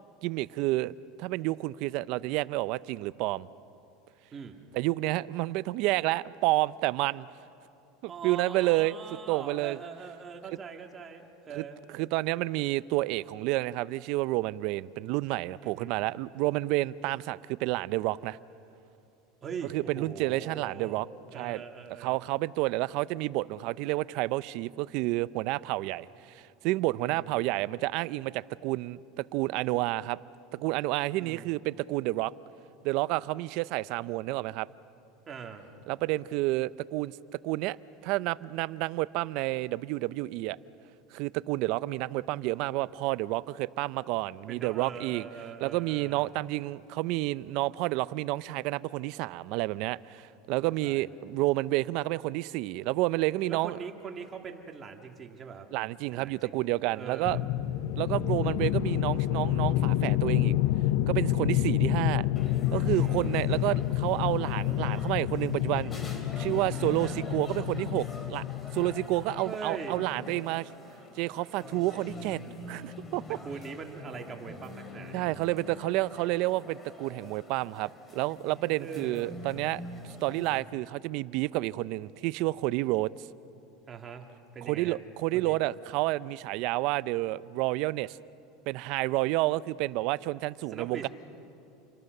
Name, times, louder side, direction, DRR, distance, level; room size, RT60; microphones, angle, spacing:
voice 1, 0.2-0.9 1.2-3.5 4.7-7.3 8.0-9.0 9.3-9.8 11.5-11.6 11.9-18.4 19.7-21.1 21.3-21.6 22.0-30.2 30.5-32.3 32.8-34.7 35.9-37.1 37.4-37.8 38.0-40.6 41.1-45.3 45.6-53.8 55.7-57.4 58.0-60.5 61.1-62.3 62.7-65.9 66.4-68.4 68.7-70.7 71.2-72.4 72.7-73.4 75.1-79.8 80.2-83.1 84.7-88.2 88.7-91.1, right 19 dB, 60° right, 18 dB, 0.5 m, -30 dB
voice 2, 8.1-11.8 15.6-15.9 19.4-21.0 21.3-22.2 27.0-27.4 31.2-31.5 35.3-35.7 44.5-46.2 50.8-51.1 53.5-55.7 56.1-56.6 56.9-57.4 62.9-63.8 69.0-69.1 69.4-70.0 73.4-75.3 78.8-79.3 83.9-84.3 84.5-85.0 85.3-85.6 90.7-91.1, right 6 dB, 25° right, 3 dB, 2.5 m, -42 dB
sound 1, 57.3-69.5, left 14 dB, 65° left, 0.6 m, -28 dB
sound 2, 62.3-80.6, left 1 dB, 20° left, 3.2 m, -44 dB
28.5 x 23.0 x 6.7 m, 2.7 s
supercardioid pair, 125°, 0 cm